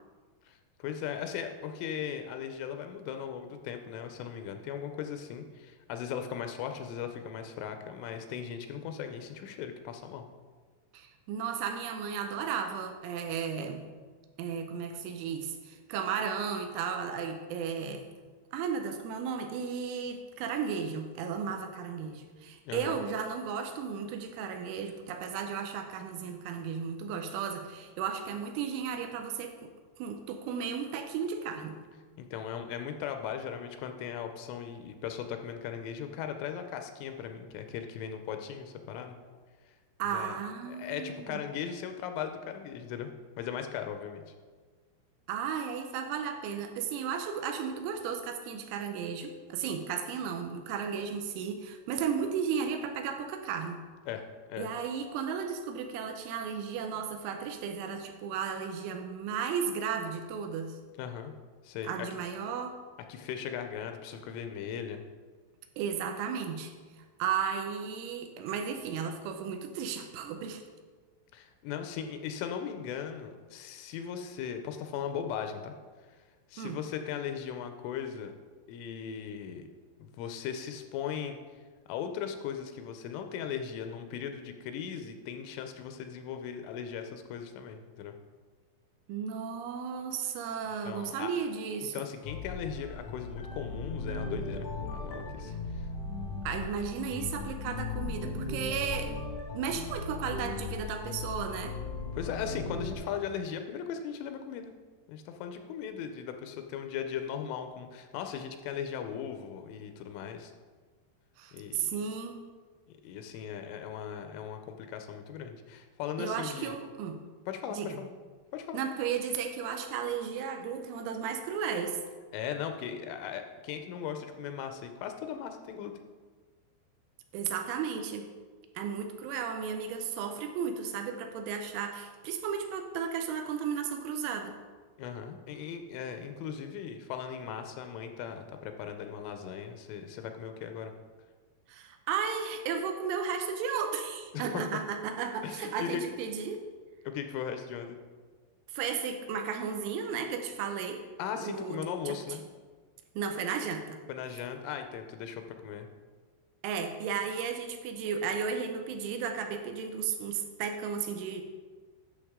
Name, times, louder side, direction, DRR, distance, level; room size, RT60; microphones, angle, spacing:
voice 1, 0.5-10.3 22.7-23.0 32.2-39.2 40.1-40.4 40.7-43.1 43.4-44.2 54.1-54.2 54.5-54.7 61.0-61.3 61.6-62.1 63.1-65.0 71.3-75.7 76.1-76.2 76.5-78.3 78.7-79.7 80.0-81.4 81.9-88.1 90.9-91.3 91.9-95.9 102.1-104.7 105.1-110.5 111.5-111.9 112.9-116.8 117.5-118.1 118.5-118.8 122.3-125.9 135.0-140.9 144.3-144.6 145.4-146.1 147.1-148.0 151.2-152.4 154.1-155.9, left 8 dB, 80° left, 6 dB, 3.1 m, -38 dB
voice 2, 10.9-13.9 14.4-18.0 18.5-29.7 30.0-31.8 40.0-41.4 45.3-53.8 54.6-60.8 61.8-62.8 65.8-66.7 67.2-70.6 76.6-76.8 89.1-92.0 96.5-99.1 99.5-101.8 111.4-112.4 116.2-117.2 117.7-118.0 118.7-122.0 127.3-128.3 128.8-134.6 141.7-146.6 148.7-151.0 151.4-152.2 153.2-154.0 156.6-161.4, right 7 dB, 80° right, 6 dB, 3.0 m, -34 dB
sound 1, 92.2-103.0, left 3 dB, 65° left, 1.6 m, -37 dB
11.5 x 6.8 x 3.6 m, 1.5 s
omnidirectional pair, 5.7 m